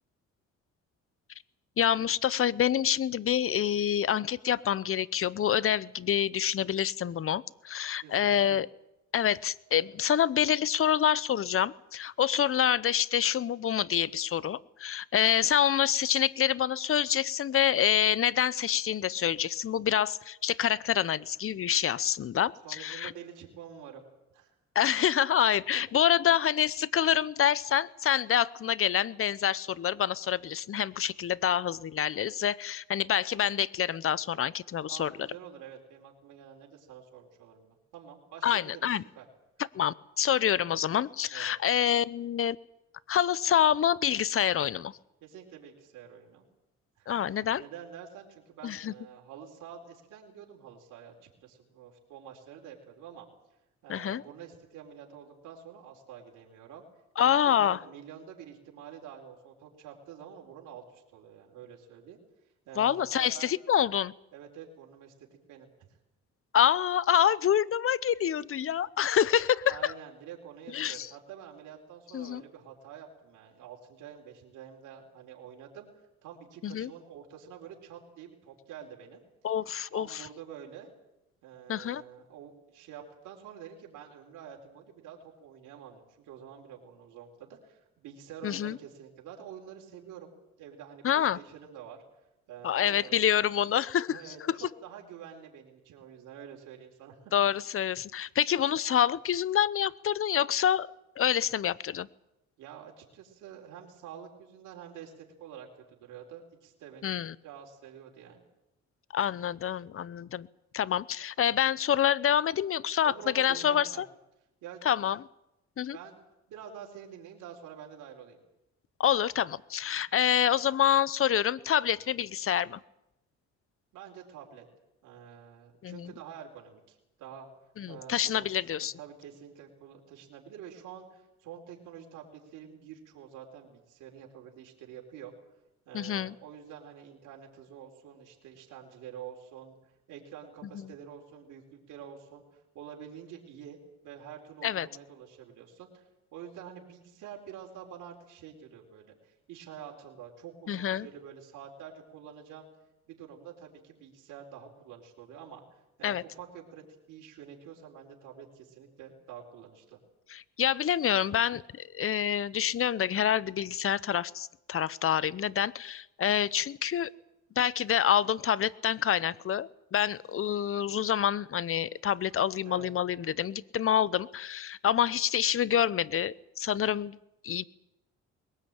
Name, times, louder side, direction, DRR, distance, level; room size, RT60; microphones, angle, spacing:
voice 1, 1.8-8.7 9.1-23.1 24.7-35.3 38.4-39.0 39.7-42.6 43.1-44.9 47.1-47.6 48.6-48.9 53.9-54.2 57.2-57.8 62.8-64.1 66.5-69.9 70.7-71.1 72.1-72.4 76.6-76.9 79.4-80.3 81.7-82.0 88.4-88.8 91.0-91.4 92.6-94.2 94.5-94.6 97.3-100.9 101.2-102.1 107.0-107.3 109.1-110.5 110.7-114.1 114.8-115.2 115.8-116.0 119.0-122.8 125.8-126.1 127.8-128.9 135.9-136.3 144.6-144.9 150.7-151.1 156.0-156.2 160.3-167.1 167.6-177.2 177.4-177.6, left 10 dB, 45° left, 21 dB, 0.8 m, -27 dB
voice 2, 8.0-8.4 22.6-24.0 24.3-24.5 26.3-26.4 34.9-38.9 39.1-39.3 41.3-41.5 45.2-46.5 47.0-53.3 53.8-56.8 57.2-62.2 62.7-63.5 64.3-65.1 65.5-66.0 69.7-75.9 76.2-79.2 79.9-80.9 81.4-90.3 90.6-92.0 92.5-93.1 94.1-97.3 102.6-108.4 113.0-114.0 114.6-114.8 115.9-116.2 116.5-118.4 119.8-120.0 123.9-124.7 125.0-127.5 127.9-135.3 135.9-139.7 140.1-142.4 142.7-143.8 144.0-146.0 146.3-152.7 153.1-160.0 172.6-172.9, right 8 dB, 90° right, 0 dB, 4.0 m, -47 dB
21.5 x 19.0 x 8.9 m, 0.89 s
cardioid pair, 90°, 30 cm